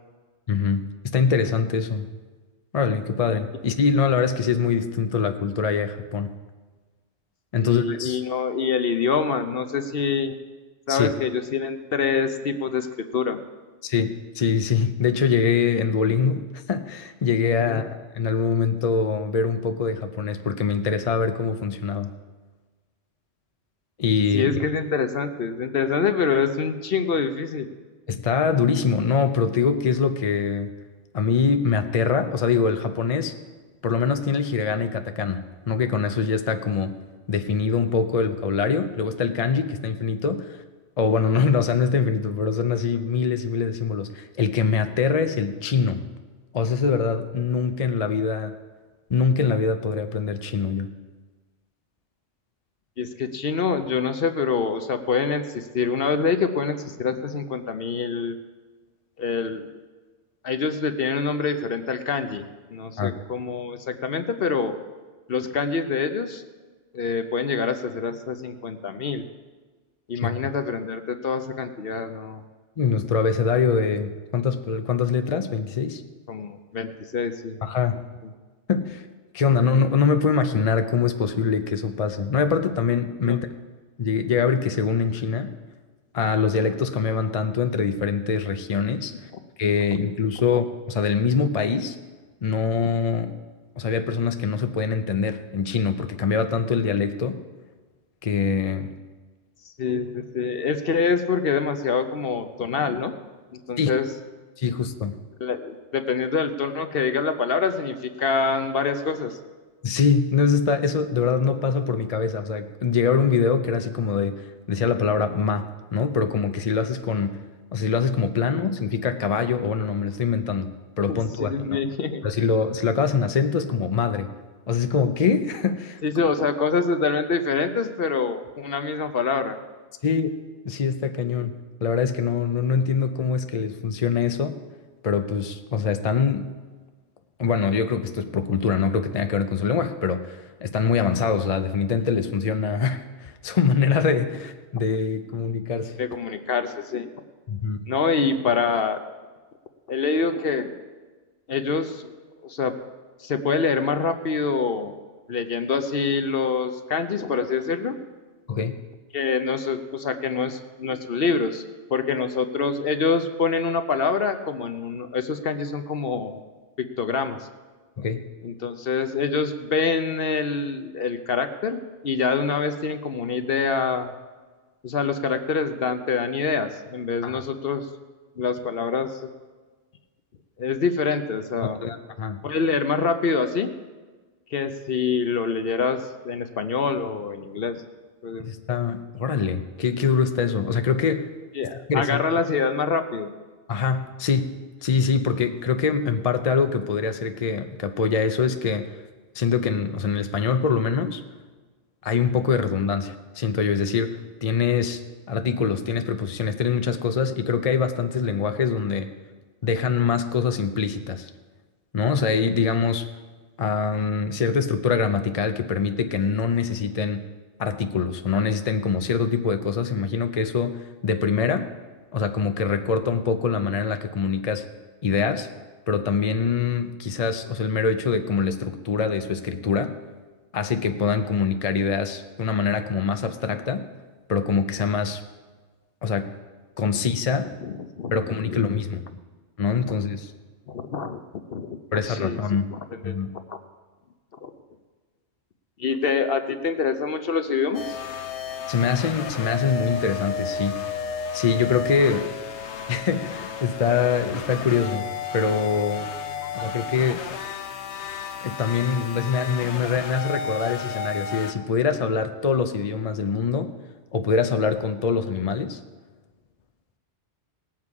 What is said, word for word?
Ujú. Está interesante eso. Órale, qué padre. Y sí, no, la verdad es que sí es muy distinto la cultura allá de Japón. Entonces, Sí, y, es- no, y el idioma, no sé si sabes que sí, ellos tienen tres tipos de escritura. sí, sí, sí. De hecho, llegué en Duolingo. Llegué a Ujú. en algún momento ver un poco de japonés porque me interesaba ver cómo funcionaba. Sí, es que es Y interesante, es interesante, pero es un chingo difícil. está durísimo, no, pero te digo que es lo que a mí me aterra. O sea, digo, el japonés por lo menos tiene el hiragana y katakana, ¿no? Que con eso ya está como definido un poco el vocabulario. Luego está el kanji, que está infinito. O bueno, no, no, o sea, no está infinito, pero son así miles y miles de símbolos. El que me aterra es el chino. O sea, es de verdad, nunca en la vida, nunca en la vida podré aprender chino yo. Y es que chino, yo no sé, pero, o sea, pueden existir, una vez leí que pueden existir hasta cincuenta mil, el, a ellos le tienen un nombre diferente al kanji, no sé Ah, cómo exactamente, pero los kanjis de ellos eh, pueden llegar hasta ser hasta cincuenta mil. sí. Imagínate aprenderte toda esa cantidad, ¿no? Nuestro abecedario de ¿cuántas, cuántas letras? ¿veintiséis? Como veintiséis, sí. Ajá. ¿Qué onda? No, no, no me puedo imaginar cómo es posible que eso pase. No, y aparte también me No, enter- llegué, llegué a ver que según en China, a los dialectos cambiaban tanto entre diferentes regiones que incluso, o sea, del mismo país, no, o sea, había personas que no se podían entender en chino porque cambiaba tanto el dialecto que... sí, sí, sí. Es que es porque es demasiado como tonal, ¿no? Sí, Entonces, sí, justo. la- dependiendo del tono que digas la palabra, significan varias cosas. Sí, no, eso está, eso de verdad no pasa por mi cabeza. O sea, llegué a ver un video que era así como de, decía la palabra ma, ¿no? Pero como que si lo haces con, o sea, si lo haces como plano, significa caballo, o bueno, no, me lo estoy inventando, pero pon tú Sí, así, ¿no? sí. Pero si lo, si lo acabas en acento es como madre. O sea, es como, ¿qué? Sí, sí, o sea, cosas totalmente diferentes, pero una misma palabra. Sí, sí está cañón. La verdad es que no, no, no entiendo cómo es que les funciona eso, pero pues, o sea, están, bueno, yo creo que esto es por cultura, no creo que tenga que ver con su lenguaje, pero están muy avanzados, o sea, definitivamente les funciona su manera de, de comunicarse. De comunicarse, sí. Ujú. No, y para, he leído que ellos, o sea, se puede leer más rápido leyendo así los kanjis, por así decirlo, Ok, que nos, o sea, que no es nuestros libros, porque nosotros, ellos ponen una palabra como en un, esos kanjis son como pictogramas. ok, Entonces ellos ven el, el carácter y ya de una vez tienen como una idea, o sea, los caracteres dan, te dan ideas, en vez nosotros las palabras es diferente, o no sea, te dan- ajá. puedes leer más rápido así que si lo leyeras en español o en inglés. Pues, Está, órale, qué, qué duro está eso. O sea, creo que yeah, está agarra interesante. las ideas más rápido. Ajá, sí, sí, sí, porque creo que en parte algo que podría ser que, que apoya eso es que siento que en, o sea, en el español por lo menos hay un poco de redundancia, siento yo, es decir, tienes artículos, tienes preposiciones, tienes muchas cosas y creo que hay bastantes lenguajes donde dejan más cosas implícitas, ¿no? O sea, hay, digamos, am, cierta estructura gramatical que permite que no necesiten artículos o no necesiten como cierto tipo de cosas. Imagino que eso de primera, o sea, como que recorta un poco la manera en la que comunicas ideas, pero también quizás, o sea, el mero hecho de como la estructura de su escritura hace que puedan comunicar ideas de una manera como más abstracta, pero como que sea más, o sea, concisa, pero comunique lo mismo, ¿no? Entonces, por esa Sí, sí. razón. mm, ¿Y te, a ti te interesan mucho los idiomas? Se me hacen, se me hacen muy interesantes, sí. Sí, yo creo que está, está curioso, pero, o sea, creo que eh, también pues, me, me- me re- me hace recordar ese escenario, así de si pudieras hablar todos los idiomas del mundo o pudieras hablar con todos los animales,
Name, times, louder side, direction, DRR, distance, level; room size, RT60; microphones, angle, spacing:
voice 1, 0.5-2.1 2.7-6.4 7.5-8.2 10.9-11.1 13.8-22.1 24.0-24.6 28.1-30.8 31.1-33.3 33.8-37.0 37.3-40.6 41.0-46.1 46.5-48.6 49.1-51.0 63.0-63.2 70.2-70.3 72.8-76.0 77.6-78.0 78.7-79.0 79.3-83.5 84.0-85.5 86.1-89.3 89.6-92.0 92.4-93.4 93.8-97.4 98.2-98.9 103.8-103.9 104.6-105.2 109.8-117.4 117.7-121.8 122.2-124.3 124.7-126.0 130.0-130.3 130.6-131.5 131.8-134.6 135.0-136.5 137.4-146.0 147.5-147.9 158.5-158.8 168.0-168.3 177.2-177.4 181.8-182.4 188.4-191.3 191.9-192.2 193.7-199.0 199.3-201.2 202.0-209.2 209.6-211.3 211.9-213.1 213.6-217.3 217.6-221.7 222.1-224.7 225.0-225.5 225.9-230.0 230.5-233.9 234.3-235.2 236.0-236.4 236.8-237.6 238.1-239.0 239.6-240.3 241.9-242.8 243.0-243.4 248.7-250.9 251.3-252.4 252.9-256.1 256.5-257.2 258.4-263.7 264.1-265.8, left 6 dB, 40° left, 8 dB, 0.6 m, -24 dB
voice 2, 7.6-10.4 10.9-12.9 13.1-13.4 17.6-17.9 24.3-27.7 53.0-58.4 59.2-59.7 60.4-64.7 65.3-66.4 66.9-69.3 70.1-72.4 76.3-77.6 83.2-83.4 99.6-103.2 103.5-104.1 105.4-109.4 121.1-122.2 126.0-129.6 131.2-131.3 146.0-147.1 147.9-149.0 149.9-150.7 151.5-152.1 152.4-152.7 153.2-155.0 155.3-158.0 159.1-161.6 161.9-166.4 166.8-167.4 168.4-174.1 174.8-177.9 178.4-179.2 180.6-181.8 182.4-183.7 184.5-187.8 188.2-188.5 191.6-193.3 237.6-238.6 238.9-239.0 240.7-241.2 241.5-242.4 242.7-242.8 243.0-243.2 243.5-243.6 244.4-244.5 245.8-248.0 256.4-256.7, left 5 dB, 60° left, 8 dB, 0.9 m, -25 dB
sound 1, 247.7-261.5, left 6 dB, 85° left, 1.0 m, -33 dB
19.0 x 7.6 x 4.8 m, 1.4 s
omnidirectional pair, 1.1 m